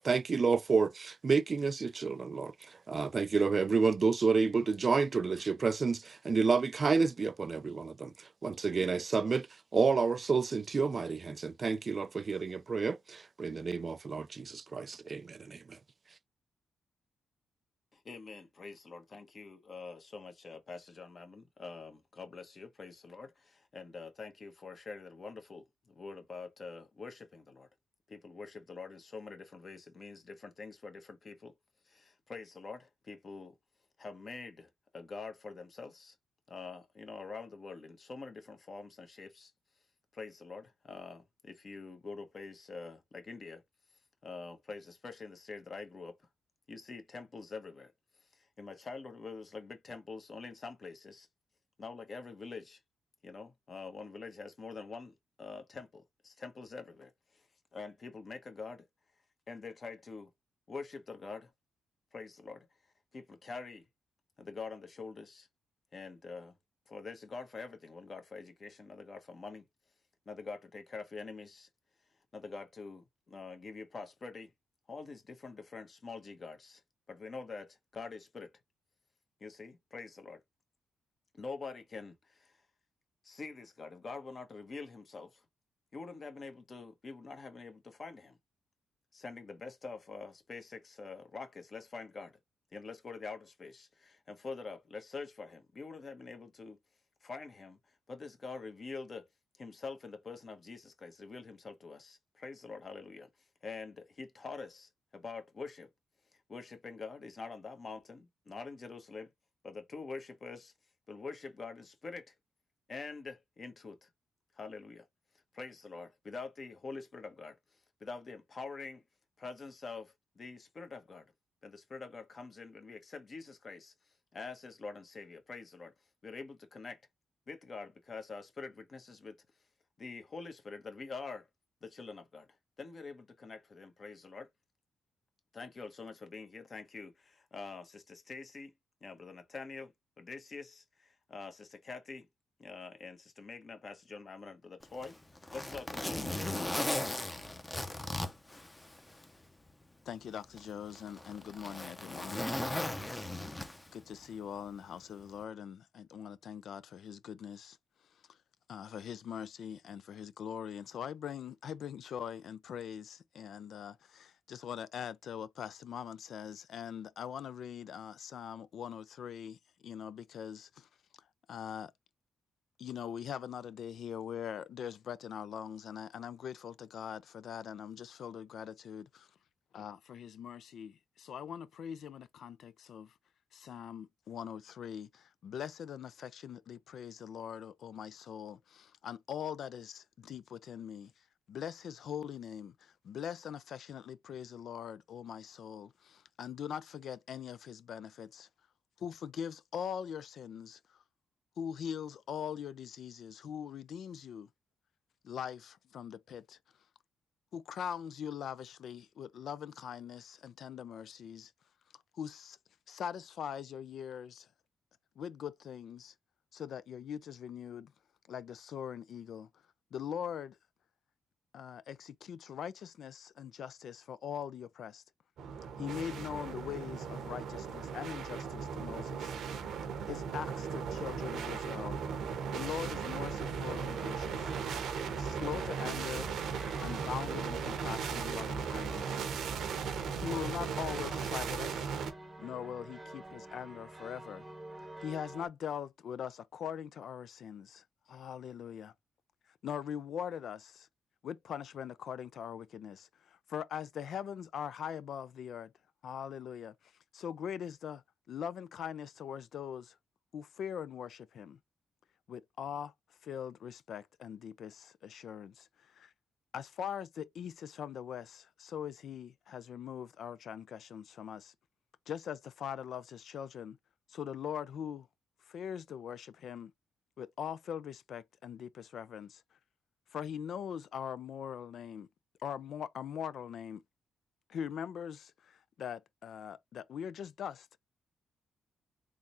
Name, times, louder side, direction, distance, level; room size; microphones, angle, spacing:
voice 1, 0.0-9.5 9.7-15.8, right 4 dB, 40° right, 0.3 m, -30 dB
voice 2, 17.9-27.7 28.1-31.5 31.9-33.5 34.0-36.1 36.5-39.5 40.1-43.6 44.2-46.2 46.7-47.9 48.3-51.3 51.8-52.8 53.2-57.4 57.7-58.8 59.5-60.3 60.7-61.5 62.1-62.7 63.1-63.8 64.4-65.5 65.9-66.5 66.9-69.7 70.3-71.7 72.3-74.5 74.9-76.8 77.1-78.5 79.4-80.4 81.3-82.5 83.2-85.4 85.9-88.4 89.1-92.3 92.7-96.8 97.2-97.8 98.1-99.3 99.6-103.3 103.6-105.9 106.5-109.3 109.6-110.7 111.1-112.3 112.9-114.1 114.5-115.0 115.5-117.6 118.0-119.0 119.4-121.3 121.6-123.9 124.3-125.9 126.2-127.0 127.5-129.4 130.0-131.5 131.8-132.5 132.8-134.5 135.5-138.7 139.0-142.3 142.6-145.2 145.5-147.3, left 4 dB, 45° left, 1.0 m, -46 dB
Zipper (clothing), 144.8-149.3 149.7-149.8 150.6-154.0 155.2-155.4, left 1 dB, 15° left, 0.7 m, -37 dB
voice 3, 150.1-153.1 153.9-157.8 158.3-158.4 158.7-170.9 171.5-171.9 172.8-179.3 179.7-183.1 183.5-191.1 191.5-198.5 199.0-201.0 201.6-204.5 205.2-206.6 207.5-211.5 212.1-212.6 212.9-214.5 215.2-216.1 216.5-217.9 218.3-219.5 219.9-220.6 221.5-225.0 225.8-229.3 230.1-232.0 232.5-234.6 235.2-236.3 236.8-239.2 240.2-242.0 242.4-244.4 245.0-248.9 249.6-250.9 251.2-255.7 256.0-260.0 260.3-261.6 262.3-262.9 263.2-266.1 266.5-271.5 272.1-273.8 274.1-275.1 275.5-276.7 277.2-279.4 280.1-282.1 282.4-283.8 284.5-287.8, left 8 dB, 70° left, 0.4 m, -42 dB
sound 1, 225.4-242.1, right 6 dB, 80° right, 0.8 m, -37 dB
sound 2, 233.7-245.5, right 1 dB, 25° right, 0.8 m, -49 dB
3.7 x 3.1 x 2.5 m
cardioid pair, 75°, 0 cm